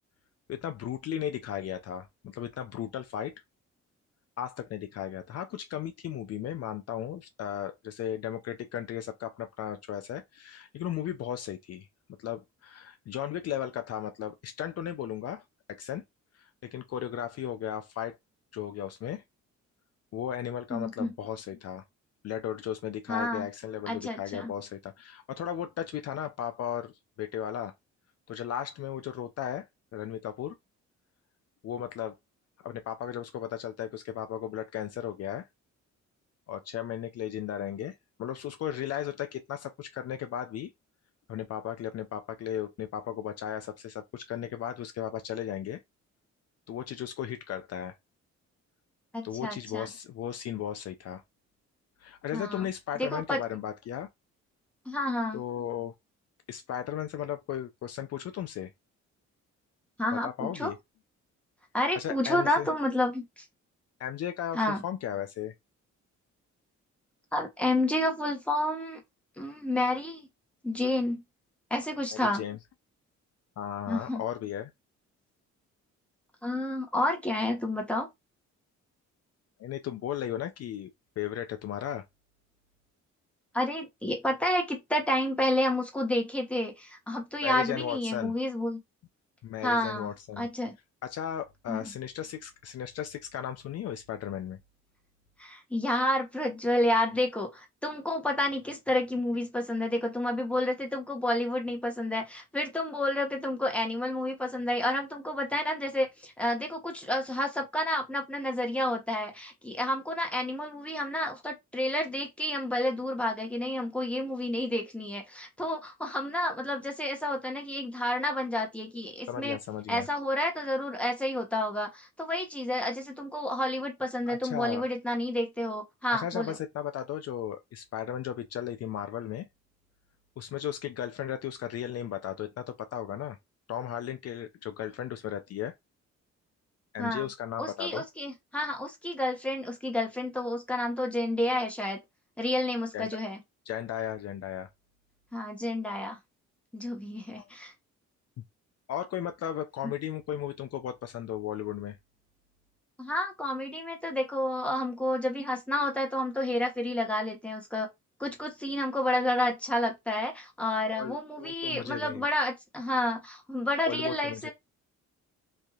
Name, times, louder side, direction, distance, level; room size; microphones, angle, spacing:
voice 1, 0.5-3.3 4.4-11.9 12.2-15.4 15.7-16.0 16.3-18.2 18.5-19.2 20.1-21.8 22.2-26.9 27.2-27.7 28.3-29.7 29.9-30.6 31.6-32.2 32.6-35.5 36.5-40.7 41.3-45.8 46.7-47.9 49.2-51.2 52.0-54.1 55.3-55.9 56.5-58.7 60.2-60.8 61.9-62.7 64.0-65.5 72.2-72.6 73.6-74.7 79.6-80.9 81.2-82.0 87.4-88.3 89.4-90.5 91.0-94.6 119.3-120.1 124.3-124.8 126.1-129.5 130.4-133.4 133.7-135.7 136.9-138.0 142.9-143.2 143.7-144.7 147.4-147.5 148.9-152.0 161.0-162.2 163.9-164.5, left 10 dB, 55° left, 0.5 m, -35 dB
voice 2, 20.7-21.1 23.1-23.5 23.9-24.5 49.1-49.9 52.3-52.7 53.0-53.4 54.8-55.4 60.0-60.7 61.7-63.4 64.5-64.8 67.3-69.0 69.4-70.3 70.6-71.2 71.7-72.4 73.9-74.2 76.4-78.1 83.5-88.8 89.6-90.1 90.4-90.7 91.7-91.9 95.4-119.6 119.9-126.5 137.0-137.3 137.6-142.0 142.4-143.4 145.3-146.2 146.7-147.7 153.0-157.9 158.2-164.5, left 1 dB, 5° left, 1.1 m, -30 dB
3.2 x 2.6 x 2.3 m
cardioid pair, 90°, 30 cm